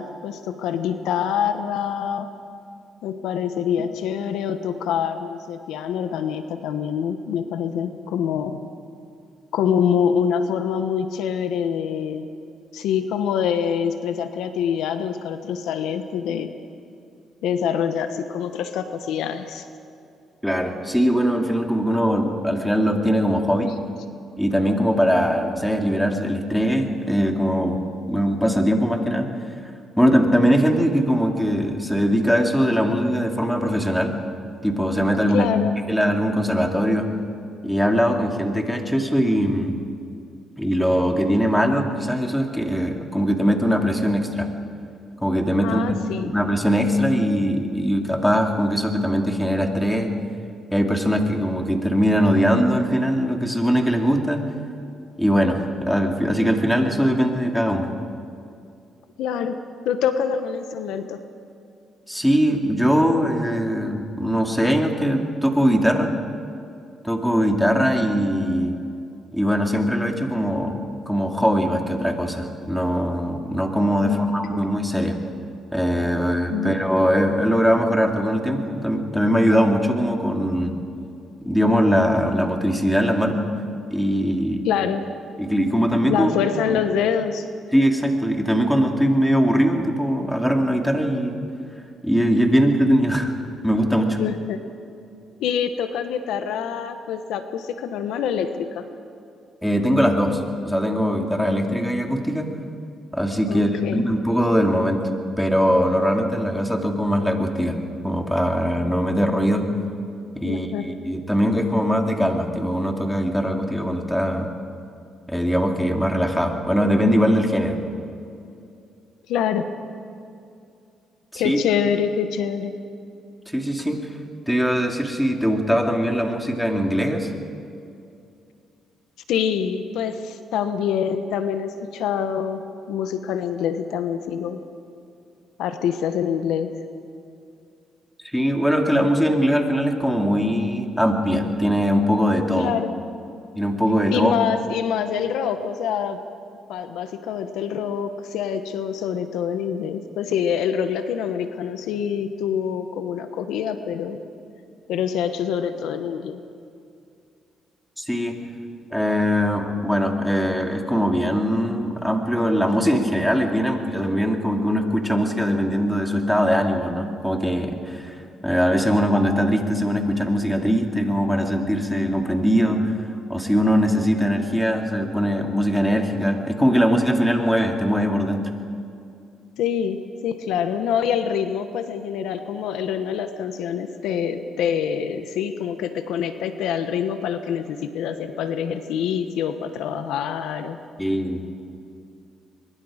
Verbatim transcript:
pues tocar guitarra, me parecería chévere, o tocar, no sé, piano, organeta también me, me parece como, como una forma muy chévere de, sí, como de expresar creatividad, de buscar otros talentos, de, de desarrollar así como otras capacidades. Claro, sí, bueno, al final como que uno al final lo tiene como hobby y también como para, no sé, liberarse del estrés, eh, como bueno, un pasatiempo más que nada. Bueno, tam- también hay gente que como que se dedica a eso de la música de forma profesional, tipo se mete a alguna Claro. escuela, a algún conservatorio y he hablado con gente que ha hecho eso y, y lo que tiene malo quizás eso es que eh, como que te mete una presión extra, como que te mete Ah, una, una sí. presión extra y, y capaz como que eso que también te genera estrés y hay personas que como que terminan odiando al final lo que se supone que les gusta. Y bueno, al fi- así que al final eso depende de cada uno. Claro. ¿Tú tocas algún instrumento? Sí, yo eh, no sé, yo que toco guitarra, toco guitarra y, y bueno, siempre lo he hecho como, como hobby más que otra cosa, no, no como de forma muy, muy seria. Eh, pero he, he logrado mejorar harto con el tiempo. Tam- También me ha ayudado mucho como con, digamos, la, la motricidad en las manos y, Claro. y, y como también La como fuerza en los dedos. sí, exacto. Y también cuando estoy medio aburrido, tipo, agarro una guitarra y, y, es y es bien entretenido. Me gusta mucho. ¿Y tocas guitarra, pues, acústica normal o eléctrica? Eh, tengo las dos. O sea, tengo guitarra eléctrica y acústica. Así que Ok. depende un poco del momento. Pero normalmente en la casa toco más la acústica, como para no meter ruido. Y, y también es como más de calma. Tipo, uno toca guitarra acústica cuando está, eh, digamos que más relajado. Bueno, depende igual del género. Claro. Qué Sí, chévere, qué chévere. sí, sí, sí. Te iba a decir si te gustaba también la música en inglés. Sí, pues también, también he escuchado música en inglés y también sigo artistas en inglés. Sí, bueno, es que la música en inglés al final es como muy amplia, tiene un poco de todo. Claro. Tiene un poco de Y todo. más, y más el rock, o sea, ba- básicamente el rock se ha hecho sobre todo en inglés. Pues sí, el rock latinoamericano sí tuvo como una acogida, pero, pero se ha hecho sobre todo en inglés. Sí, eh, bueno, eh, es como bien amplio. La música en general es bien amplia también, como que uno escucha música dependiendo de su estado de ánimo, ¿no? Como que eh, a veces uno cuando está triste se pone a escuchar música triste como para sentirse comprendido, o si uno necesita energía se pone música enérgica. Es como que la música al final mueve, te mueve por dentro. Sí, sí, claro, no, y el ritmo, pues en general, como el ritmo de las canciones te, te, sí, como que te conecta y te da el ritmo para lo que necesites hacer, para hacer ejercicio, para trabajar. Y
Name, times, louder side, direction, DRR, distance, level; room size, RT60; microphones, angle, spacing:
voice 1, 0.0-2.3 3.0-8.7 9.5-12.3 12.7-16.5 17.4-19.6 35.3-35.7 45.6-46.3 59.2-59.6 59.8-61.2 74.0-74.6 76.5-76.8 84.6-85.0 86.1-87.4 94.2-94.6 95.4-98.8 103.5-104.0 110.4-110.9 119.3-119.7 121.3-122.7 129.3-134.6 135.6-136.7 142.6-142.9 144.1-146.2 146.7-154.2 154.9-156.4 179.6-180.0 180.2-190.8, left 8 dB, 90° left, 9 dB, 1.1 m, -25 dB
voice 2, 20.4-23.7 24.4-27.8 28.1-29.3 30.0-34.1 34.6-35.5 35.9-37.1 37.6-39.8 40.6-44.5 45.2-45.9 46.2-50.1 50.7-54.5 55.2-57.9 62.1-66.1 67.0-68.8 69.3-75.2 75.7-80.8 81.4-83.5 83.9-84.6 85.4-86.3 87.7-91.3 92.0-93.3 93.6-94.2 99.6-102.5 103.1-105.1 105.4-109.7 110.4-114.5 115.3-117.8 121.3-121.6 123.5-124.1 124.5-127.3 138.3-142.7 143.6-144.3 158.0-158.4 158.9-168.2 168.4-172.9 173.3-178.4 191.0-191.4, equal, 5° left, 2 dB, 2.6 m, -21 dB
23.5 x 22.0 x 5.1 m, 2.5 s
cardioid pair, 90°, 0 cm